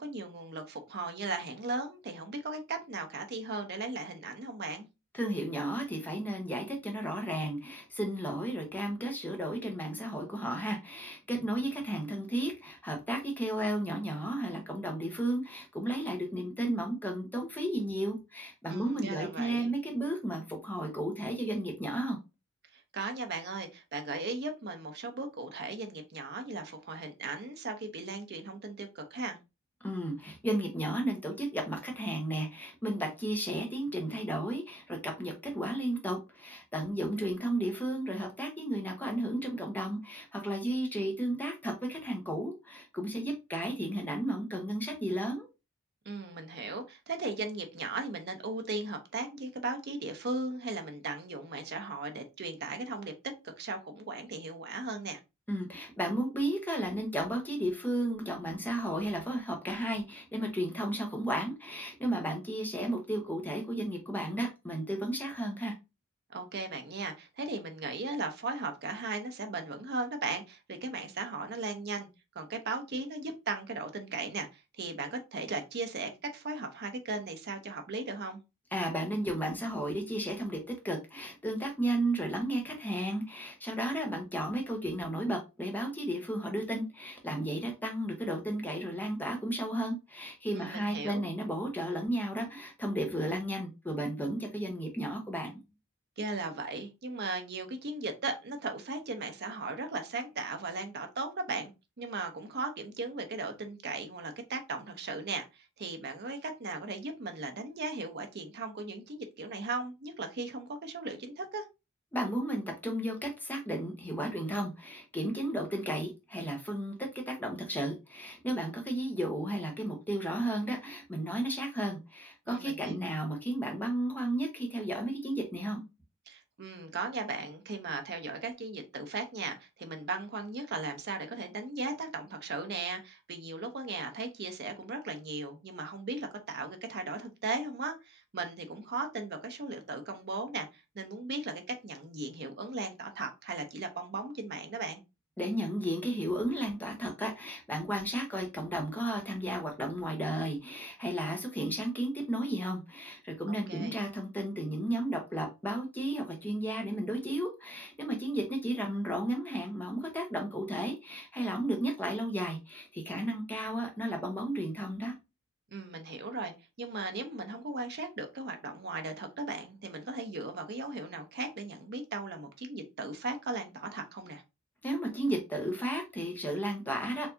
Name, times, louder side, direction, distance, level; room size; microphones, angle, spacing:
voice 1, 0.0-4.9 18.7-19.7 22.7-29.4 46.1-55.2 66.3-72.1 72.4-78.4 90.5-91.2 96.2-101.7 102.0-111.6 122.5-123.0 126.3-140.7 140.9-145.0 153.5-153.9 165.7-174.4, right 3 dB, 50° right, 0.7 m, -37 dB
voice 2, 5.1-22.2 29.8-45.5 55.5-65.7 78.7-95.5 112.1-125.8 145.4-165.1 174.8-177.3, right 1 dB, 10° left, 0.9 m, -33 dB
4.5 x 2.7 x 2.6 m
head